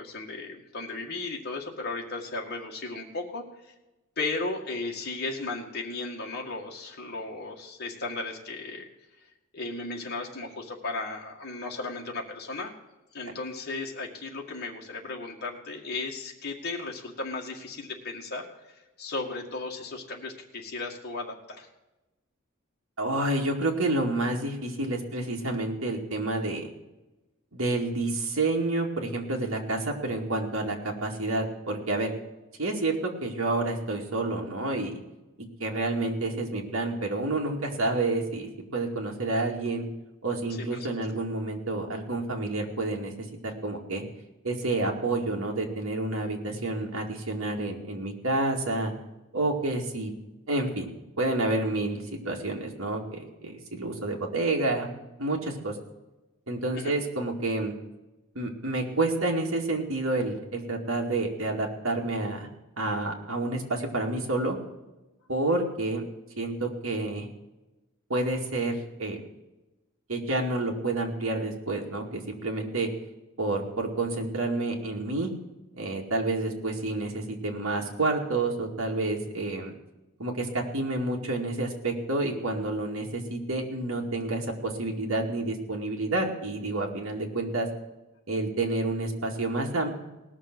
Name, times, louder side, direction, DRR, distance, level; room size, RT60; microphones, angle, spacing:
voice 1, 0.0-3.7 4.2-8.9 9.5-12.7 13.1-21.7 56.7-57.0, left 3 dB, 50° left, -1 dB, 2.0 m, -35 dB
voice 2, 23.0-26.7 27.5-32.1 32.6-35.0 35.6-39.8 40.2-44.0 44.4-48.9 49.3-50.1 50.5-50.9 51.2-54.9 55.2-55.7 56.5-57.7 58.3-62.5 62.8-64.6 65.3-66.0 66.4-67.3 68.1-69.2 70.1-72.9 73.4-75.3 75.8-79.7 80.2-87.7 88.3-90.0, right 2 dB, 75° right, 0 dB, 2.4 m, -29 dB
19.0 x 6.5 x 6.2 m, 1.0 s
head